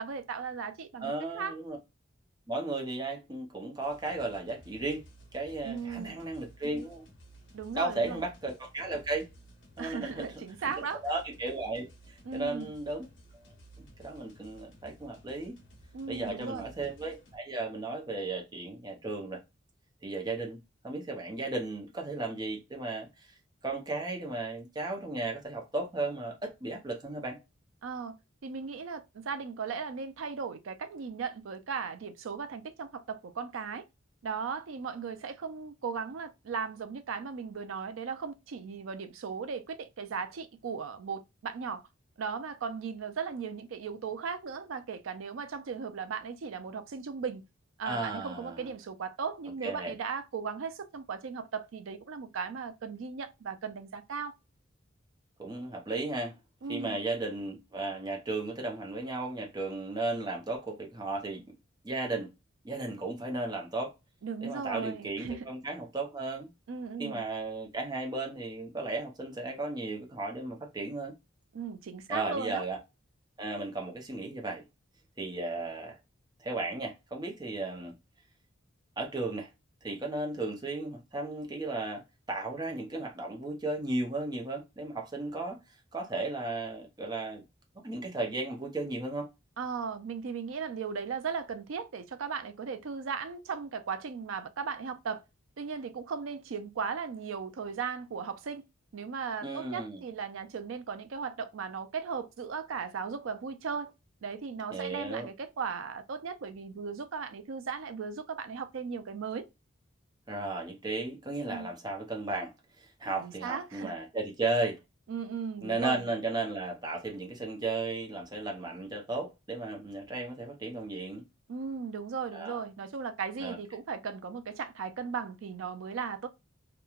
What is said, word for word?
có thể tạo ra giá trị bằng những cách Ờ, khác. đúng rồi. Mỗi người thì ai, ừm, cũng có cái, gọi là, giá trị riêng, cái, a, khả Ừm. năng, năng lực riêng, đúng hông? Đúng Đâu rồi, thể đúng rồi. bắt, ơ, con cá leo cây, Chính xác đó. đó, kiểu, kiểu vậy. Cho Ừm. nên đúng, cái đó mình cần, ờ, thấy cũng hợp lý. Bây Ừm, giờ đúng cho mình rồi. hỏi thêm với, nãy giờ mình nói về, à, chuyện nhà trường rồi, thì giờ gia đình, hông biết theo bạn gia đình có thể làm gì để mà con cái, để mà cháu trong nhà có thể học tốt hơn mà ít bị áp lực hơn hả bạn? Ờ, thì mình nghĩ là gia đình có lẽ là nên thay đổi cái cách nhìn nhận với cả điểm số và thành tích trong học tập của con cái. Đó, thì mọi người sẽ không cố gắng là làm giống như cái mà mình vừa nói, đấy là không chỉ nhìn vào điểm số để quyết định cái giá trị của một bạn nhỏ. Đó, mà còn nhìn vào rất là nhiều những cái yếu tố khác nữa, và kể cả nếu mà trong trường hợp là bạn ấy chỉ là một học sinh trung bình, à, bạn ấy không có một cái À, điểm số quá tốt, ô nhưng nếu bạn ấy kê. đã cố gắng hết sức trong quá trình học tập thì đấy cũng là một cái mà cần ghi nhận và cần đánh giá cao. Cũng hợp lý ha. Khi mà Ừm. gia đình và nhà trường có thể đồng hành với nhau, nhà trường nên làm tốt công việc họ thì gia đình gia đình cũng phải nên làm tốt để Đúng mà tạo điều rồi. kiện cho con cái học tốt hơn. Ừm, Khi ừm. mà cả hai bên thì có lẽ học sinh sẽ có nhiều cơ hội để mà phát triển hơn. Ừm, chính xác Rồi bây luôn giờ, á. à, à, mình còn một cái suy nghĩ như vầy, thì, à, theo bạn nha, không biết thì, ờm, ở trường nè, thì có nên thường xuyên tham kiểu như là, tạo ra những cái hoạt động vui chơi nhiều hơn nhiều hơn để mà học sinh có có thể là, gọi là, có những cái thời gian mà vui chơi nhiều hơn hông? Ờ, mình thì mình nghĩ là điều đấy là rất là cần thiết để cho các bạn ấy có thể thư giãn trong cái quá trình mà b các bạn ấy học tập. Tuy nhiên thì cũng không nên chiếm quá là nhiều thời gian của học sinh. Nếu mà tốt nhất Ừm. thì là nhà trường nên có những cái hoạt động mà nó kết hợp giữa cả giáo dục và vui chơi. Đấy, thì nó sẽ đem lại cái Hiểu. kết quả tốt nhất, bởi vì vừa giúp các bạn ấy thư giãn, lại vừa giúp các bạn ấy học thêm nhiều cái mới. Rồi, nhất trí, có nghĩa là Ừm. làm sao để cân bằng, học Chính thì học xác. nhưng mà chơi thì chơi. Ừm, ừm, đúng Nên rồi. nên nên cho nên là tạo thêm những cái sân chơi làm sao lành mạnh cho tốt để mà, ừm, trẻ em có thể phát triển toàn diện. Ừm, đúng rồi, đúng Rồi. rồi. Nói chung là cái gì thì OK. cũng phải cần có một cái trạng thái cân bằng thì nó mới là tốt.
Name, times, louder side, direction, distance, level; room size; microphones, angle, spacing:
voice 1, 0.0-1.6 5.6-6.2 7.5-8.2 9.8-11.0 12.2-12.7 15.9-16.6 27.8-33.8 34.2-41.8 42.2-47.4 47.8-54.3 56.6-57.0 64.2-65.5 66.7-67.2 71.5-72.6 89.6-95.2 95.6-98.6 98.9-103.9 104.2-109.4 111.5-111.7 113.2-113.9 115.1-116.1 121.5-126.3, right 5 dB, 80° right, 0.4 m, -37 dB
voice 2, 1.0-1.8 2.5-5.1 5.3-7.1 7.7-9.3 9.8-10.2 11.0-13.1 13.3-15.6 16.1-19.4 20.0-20.6 20.8-23.4 23.6-27.4 47.8-48.7 49.6-49.9 55.4-56.3 56.7-61.4 61.8-62.3 62.6-63.9 64.4-66.5 67.0-71.1 72.1-72.8 73.4-74.6 75.2-76.0 76.4-77.9 79.0-79.5 79.8-85.6 85.9-87.4 87.8-89.3 99.4-100.0 104.7-105.3 110.3-114.8 115.6-121.2 122.3-122.6 123.4-123.6, right 2 dB, 20° right, 0.6 m, -35 dB
sound 1, 3.8-17.4, right 1 dB, 65° left, 1.0 m, -56 dB
2.9 x 2.2 x 2.3 m
head